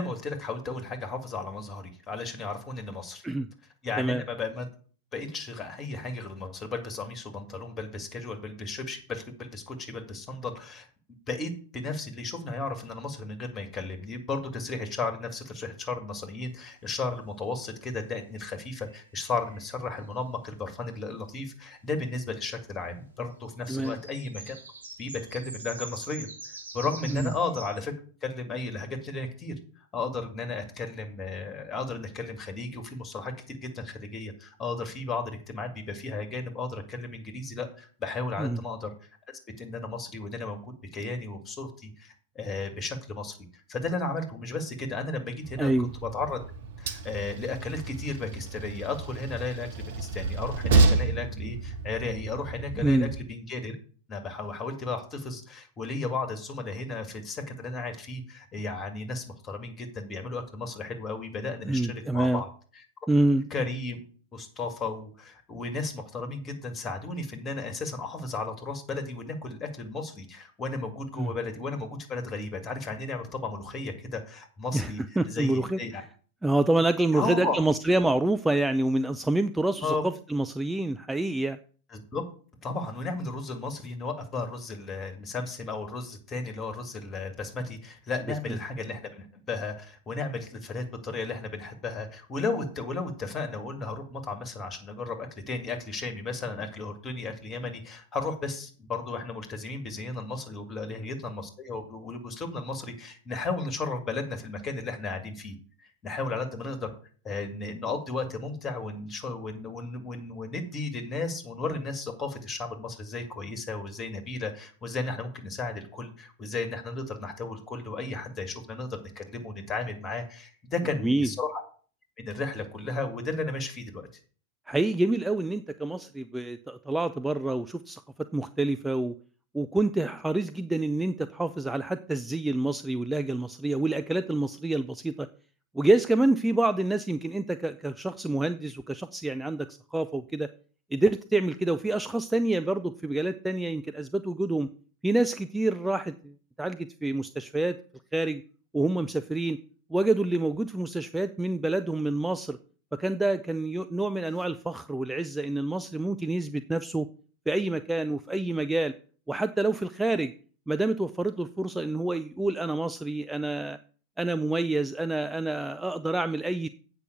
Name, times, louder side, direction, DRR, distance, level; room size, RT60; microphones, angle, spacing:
voice 1, 0.0-3.2 3.8-4.7 5.1-10.9 11.3-24.6 25.0-26.3 26.7-27.9 28.2-38.9 39.3-43.4 43.7-46.4 46.8-53.8 54.1-62.5 62.7-62.8 63.5-64.0 64.3-76.0 77.1-77.6 79.8-80.0 81.9-82.2 82.6-106.9 107.2-121.6 122.2-124.0, left 3 dB, 25° left, 7 dB, 2.0 m, -34 dB
sound 1, 16.5-16.7 18.4-20.2 22.2-22.3 22.9-27.8, right 3 dB, 75° right, 1.4 m, -44 dB
Train, 45.4-53.2, right 3 dB, 60° right, 1.2 m, -29 dB
voice 2, 45.6-45.9 52.8-53.1 61.6-62.4 63.1-63.4 71.2-71.3 74.7-74.9 75.2-75.8 76.4-81.6 88.5-88.6 121.0-121.3 124.7-128.0 128.3-129.1 129.5-135.3 135.7-140.5 140.9-144.7 145.0-146.3 146.6-147.8 148.1-148.4 148.7-149.6 149.9-152.6 153.0-157.1 157.5-158.9 159.3-160.3 160.7-163.8 164.2-166.7, right 2 dB, 5° right, 10 dB, 0.4 m, -27 dB
8.2 x 5.8 x 6.7 m, 0.42 s
figure-of-eight pair, 90°, 0 cm